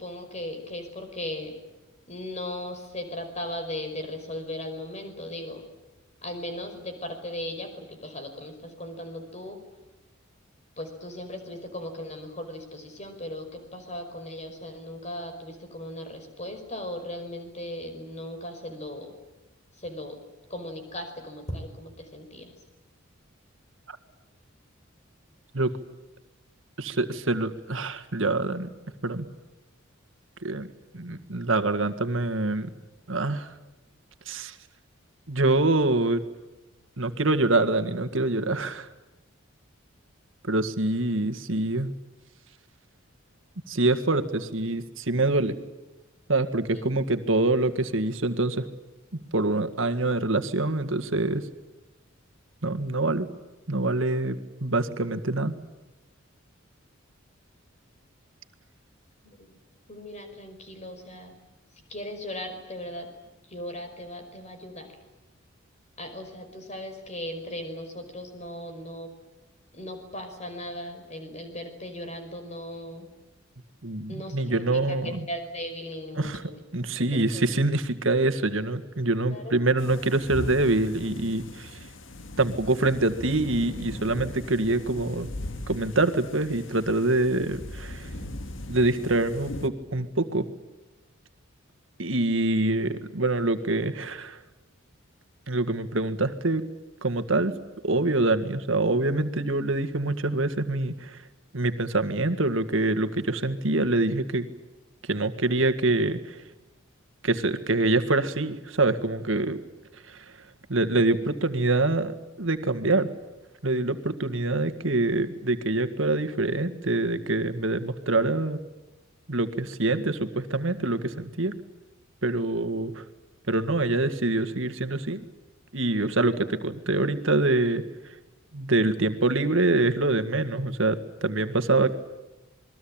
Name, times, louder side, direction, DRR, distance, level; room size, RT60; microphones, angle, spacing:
voice 1, 0.0-1.5 2.1-5.6 6.2-9.6 10.8-19.1 19.8-20.2 20.5-22.5 46.7-46.8 59.2-59.6 59.9-61.3 61.9-63.1 63.4-65.0 66.0-69.1 69.7-73.1 74.1-76.6 77.0-77.4 79.3-80.0, left 1 dB, 30° left, 6 dB, 5.3 m, -37 dB
voice 2, 26.8-28.7 29.0-29.3 30.4-30.7 30.9-32.7 33.1-33.5 34.3-34.6 35.3-36.2 37.0-38.9 40.5-41.9 43.7-45.5 46.3-48.7 49.1-51.5 52.6-53.3 53.7-55.5 73.8-75.3 76.2-76.4 76.7-81.8 82.4-85.3 85.7-88.1 88.7-90.5 92.0-94.4 95.5-96.6 97.0-97.5 97.8-101.2 101.5-104.5 105.0-106.4 107.2-109.6 110.1-110.2 110.7-113.1 113.6-118.6 119.3-121.5 122.2-123.0 123.5-125.2 125.7-127.8 128.5-131.9, right 2 dB, 65° right, 9 dB, 1.9 m, -25 dB
Thunder Single, 79.8-89.7, left 1 dB, 65° left, 1.8 m, -39 dB
28.0 x 21.5 x 8.9 m, 1.1 s
head